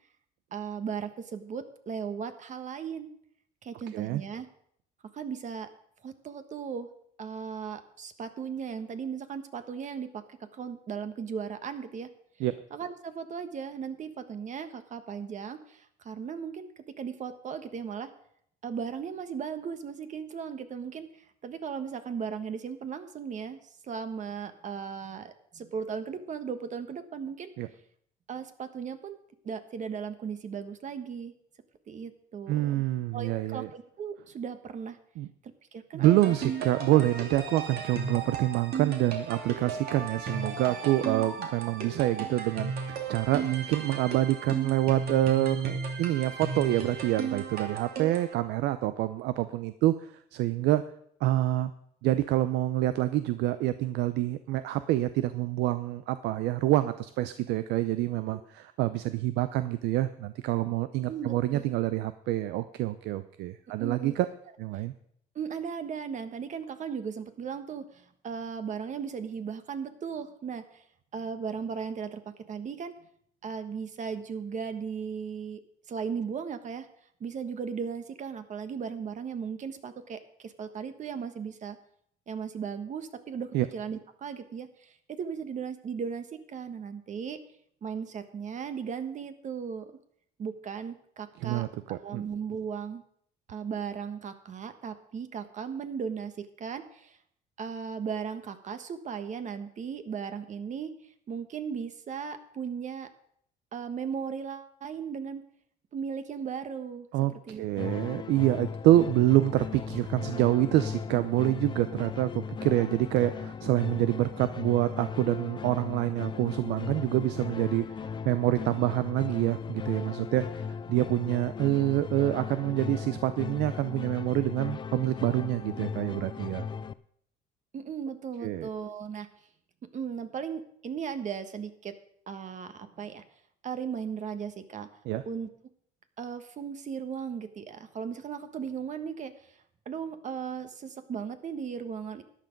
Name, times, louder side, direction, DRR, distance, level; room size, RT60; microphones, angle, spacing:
voice 1, 0.5-3.1 3.6-4.5 5.1-5.7 6.0-6.9 7.2-10.2 10.5-12.1 12.7-18.1 18.6-21.1 21.4-27.5 28.3-29.2 29.4-31.3 31.9-32.8 33.1-35.0 35.7-36.3 61.1-61.7 63.8-64.1 65.3-70.8 71.1-72.9 73.4-75.6 75.9-76.9 77.2-81.8 82.3-87.4 87.8-89.9 90.4-93.0 93.5-97.2 97.6-100.9 101.3-103.1 103.7-105.4 105.9-108.1 127.7-129.3 129.9-131.9 132.3-133.2 133.6-134.9 135.3-135.5 136.2-139.5 139.8-142.2, right 6 dB, 45° right, 9 dB, 1.4 m, -37 dB
voice 2, 32.5-33.7 35.2-35.3 35.9-50.8 51.2-51.7 52.0-64.3 64.6-64.9 83.5-83.7 91.4-92.2 107.1-126.7 128.4-128.7 135.1-135.2, right 15 dB, 85° right, 12 dB, 0.6 m, -27 dB
sound 1, 36.0-48.3, right 5 dB, 65° right, 2.8 m, -35 dB
sound 2, 107.8-126.9, left 6 dB, 25° left, 0.5 m, -37 dB
13.5 x 10.0 x 5.2 m, 0.67 s
cardioid pair, 110°, 17 cm